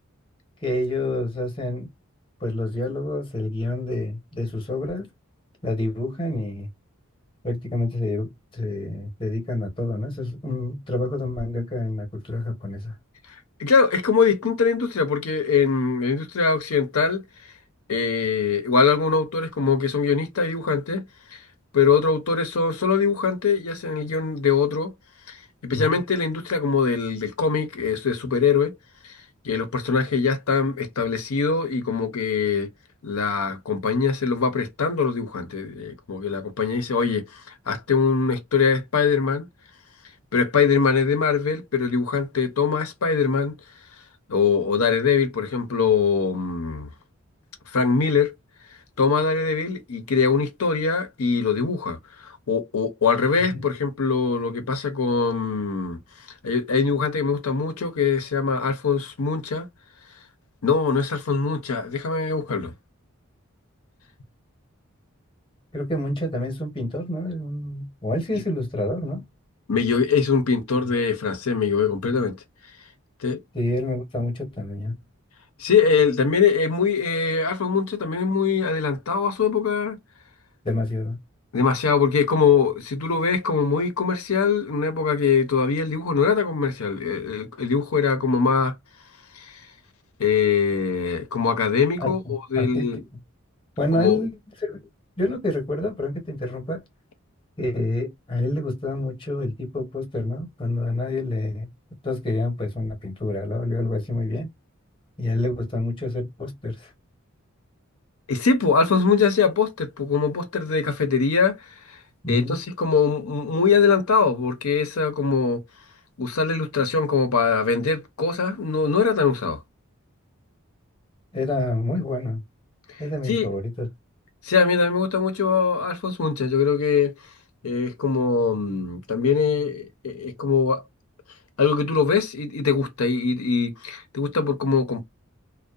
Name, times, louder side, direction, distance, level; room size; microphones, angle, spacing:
voice 1, 0.6-1.9 2.4-5.1 5.6-6.7 7.4-13.0 25.7-26.0 53.5-53.6 65.7-69.2 73.5-74.9 80.6-81.2 92.0-92.1 92.6-92.9 93.8-94.3 94.6-94.8 95.2-96.8 97.6-101.7 102.0-104.5 105.2-106.9 112.2-112.6 121.3-122.4 123.0-123.9, left 2 dB, 25° left, 0.8 m, -27 dB
voice 2, 13.6-17.2 17.9-21.0 21.3-21.4 21.7-24.9 25.3-28.7 29.4-32.7 33.0-37.4 37.7-39.5 40.3-43.5 44.3-46.9 47.7-48.3 49.0-52.0 52.2-56.0 56.4-59.7 60.6-62.7 69.7-72.4 73.2-73.4 75.6-80.0 81.5-88.7 89.4-89.6 90.2-93.0 93.9-94.3 108.3-111.6 111.9-112.0 112.3-115.6 116.2-119.6 123.3-123.5 124.4-127.1 127.6-130.8 131.6-135.0, left 5 dB, 80° left, 0.6 m, -22 dB
2.5 x 2.1 x 2.2 m
head